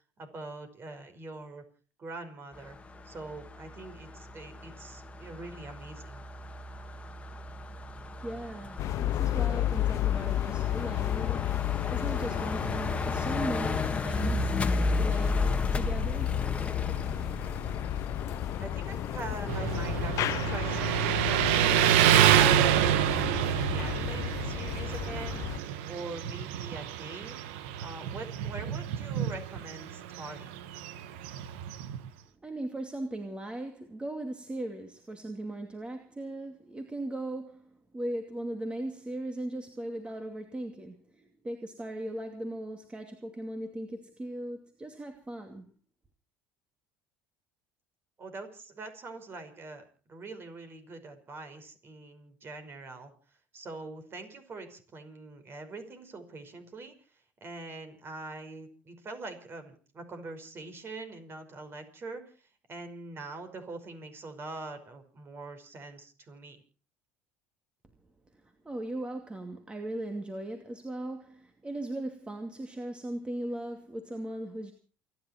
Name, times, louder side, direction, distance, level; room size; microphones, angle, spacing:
voice 1, 0.2-1.6 2.0-2.8 3.0-6.2 18.6-23.4 23.7-25.6 25.9-27.4 27.8-30.6 48.2-53.1 53.5-66.6, right 3 dB, 35° right, 5.5 m, -43 dB
sound 1, 2.5-20.4, left 2 dB, 20° left, 1.9 m, -34 dB
voice 2, 8.2-16.5 32.4-45.7 68.3-74.7, right 1 dB, 15° right, 2.5 m, -38 dB
road underpass, 8.8-25.6, left 13 dB, 55° left, 0.7 m, -33 dB
Motorcycle, 19.5-32.1, right 10 dB, 80° right, 1.4 m, -27 dB
29.0 x 11.0 x 4.5 m
supercardioid pair, 85°, 6 cm